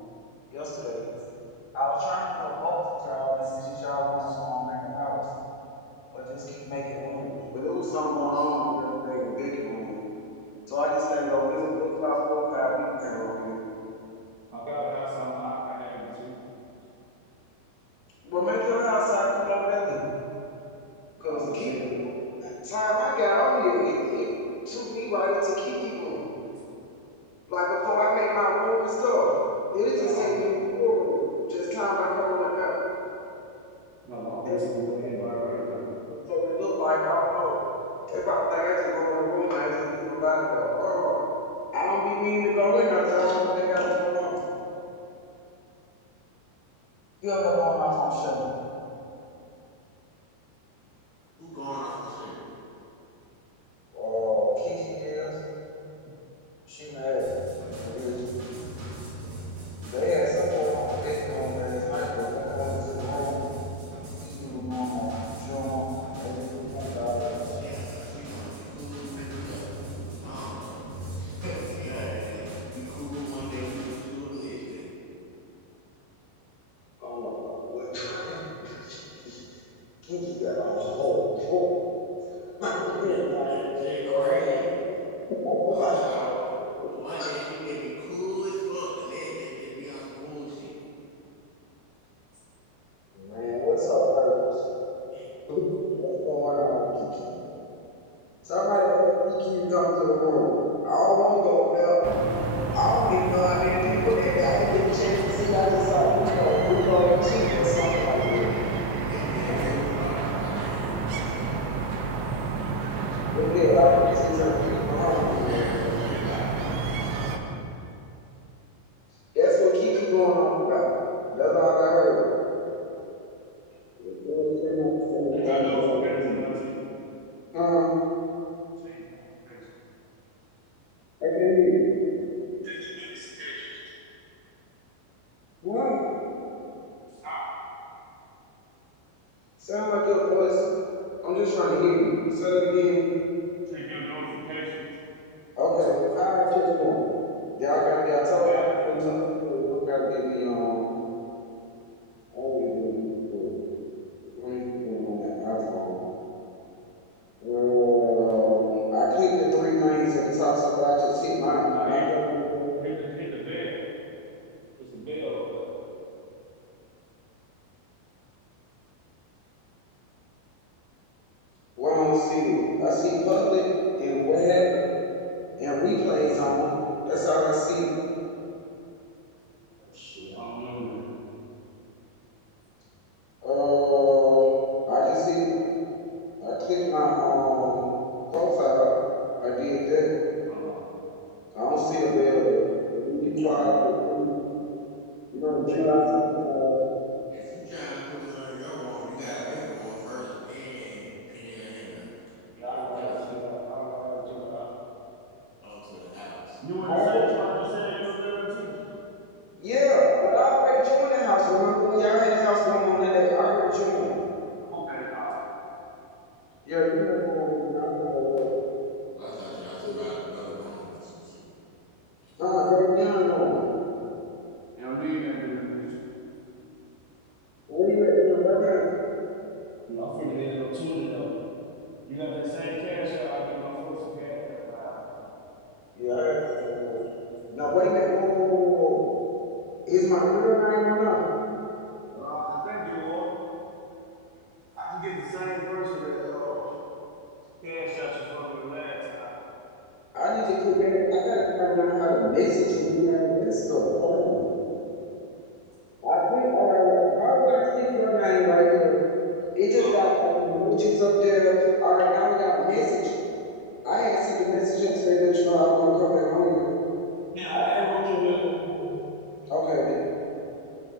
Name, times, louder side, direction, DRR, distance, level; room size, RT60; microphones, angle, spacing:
voice 1, 0.5-1.0 1.7-2.8 3.0-5.2 6.1-10.0 10.7-13.5 18.2-20.1 21.2-22.0 22.4-24.3 24.7-26.3 27.5-29.3 29.7-32.8 34.5-34.7 35.0-35.2 35.4-35.6 36.3-37.6 38.1-41.2 41.7-44.4 47.2-48.4 53.9-55.3 56.7-57.3 57.8-58.2 59.9-63.4 64.2-65.1 65.4-65.9 66.2-67.7 77.0-79.0 79.3-79.4 80.0-81.7 82.6-84.6 85.4-85.9 86.3-86.4 87.2-87.3 93.1-94.6 95.5-97.3 98.5-100.5 100.8-102.0 102.7-108.5 109.4-109.9 113.3-115.9 119.4-120.9 121.3-122.3 124.0-126.4 127.5-127.9 131.2-131.8 135.6-136.1 139.6-140.7 141.2-143.0 145.6-147.0 147.6-150.8 152.3-153.5 154.3-156.0 157.4-162.7 171.8-173.7 174.0-174.9 175.6-176.7 177.1-177.9 183.4-184.5 184.9-185.5 186.4-187.8 188.3-188.9 189.4-190.1 191.5-192.6 192.9-194.3 195.3-196.8 206.9-207.3 209.6-214.1 216.7-218.5 219.8-220.0 222.4-223.6 227.7-228.9 236.0-237.0 237.5-239.0 239.9-241.2 250.1-254.5 256.0-259.0 259.6-261.5 261.8-263.1 263.8-266.7 267.5-268.9 269.5-269.9, left 1 dB, 75° left, -6 dB, 3.1 m, -24 dB
voice 2, 14.5-16.3 21.3-21.9 30.0-30.3 34.1-35.8 125.3-126.7 128.8-129.7 132.6-133.8 137.2-137.5 143.7-144.8 148.2-149.2 161.7-162.0 162.8-163.8 164.8-165.6 179.8-181.0 189.8-190.1 190.5-190.9 192.3-192.8 193.2-193.9 195.5-196.4 198.5-198.7 200.9-201.2 201.7-202.2 202.6-204.7 206.6-208.8 214.7-215.4 224.8-225.8 229.9-231.3 232.1-235.3 238.2-238.3 242.1-243.3 244.8-246.8 247.6-249.4 253.4-253.7 259.8-260.0 267.3-268.4, right 1 dB, 70° right, -9 dB, 2.2 m, -33 dB
voice 3, 51.4-52.4 65.9-66.5 66.7-70.8 71.2-74.9 83.0-85.0 85.7-86.5 86.9-90.7 95.1-95.3 109.1-111.9 114.9-117.2 197.3-202.1 202.9-203.1 205.6-206.6 207.4-207.6 219.2-221.5 222.3-222.4, equal, 55° left, -11 dB, 2.3 m, -37 dB
sound 1, 57.2-74.0, right 1 dB, 55° right, 2.8 m, -39 dB
sound 2, 102.0-117.4, right 4 dB, 90° right, 2.3 m, -29 dB
7.9 x 7.5 x 2.5 m, 2.7 s
omnidirectional pair, 5.2 m